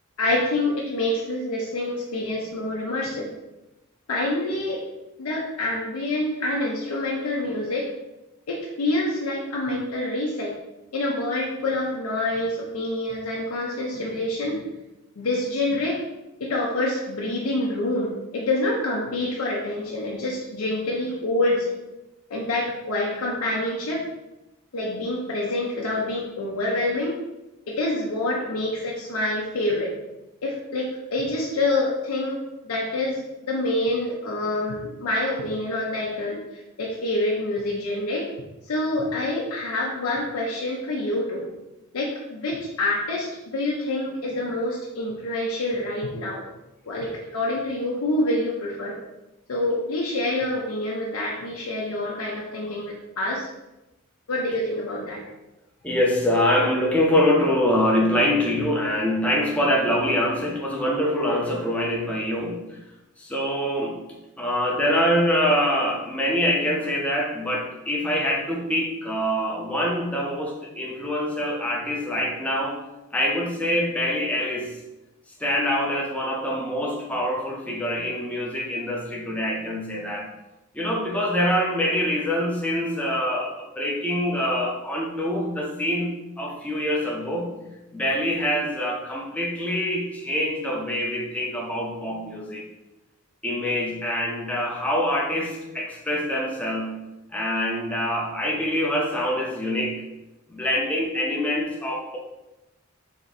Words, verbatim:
I think it makes this listening experience more immersive. Finally, the ambient and instrumental music, it feels like a mental reset. In a world full of noise, opinions, and constant stimulation, this genre, it offers breathing room. It does not compete for attention, it just gently holds it. And that quiet companionship, like being present without being overwhelming, it is what makes it my favorite. If like I just uh, think that is the main um my opinion on that uh, like favorite music genre. So I have one question for you too. Like, which artist do you think is the most influential right now? Well, like according to you, who will you prefer? So please share your opinion with that. Please share your kind of thinking with us. What do you think about that? Yes, uh, I'm looking forward to uh, replying to you, and thanks for that lovely answer. It was a wonderful answer provided by you. So, uh, there are uh, many I can say that, but if I had to pick uh, one, the most influential artist right now, I would say Billie Eilish stand out as one of the most powerful figure in music industry today. I can say that, you know, because there are many reasons since uh, breaking uh, onto the scene a few years ago. Belly has uh, completely changed the way we think about pop music image and uh, how artists express themselves. And uh, I believe her sound is unique, blending elements of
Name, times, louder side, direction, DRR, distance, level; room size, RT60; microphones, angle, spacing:
voice 1, 0.2-3.3 4.1-4.8 5.2-7.9 8.5-10.5 10.9-14.6 15.2-16.0 16.4-21.7 22.3-24.1 24.7-27.2 27.7-29.9 30.4-38.3 38.6-41.5 41.9-46.5 46.9-49.0 49.5-53.5 54.3-55.2, left 1 dB, 80° left, -3 dB, 0.5 m, -27 dB
voice 2, 55.8-62.8 63.2-64.0 64.4-72.8 73.1-74.7 75.4-80.3 80.7-87.5 87.9-92.6 93.4-97.0 97.3-100.0 100.5-102.2, equal, 5° left, -1 dB, 0.5 m, -25 dB
3.4 x 2.6 x 4.0 m, 1.0 s
head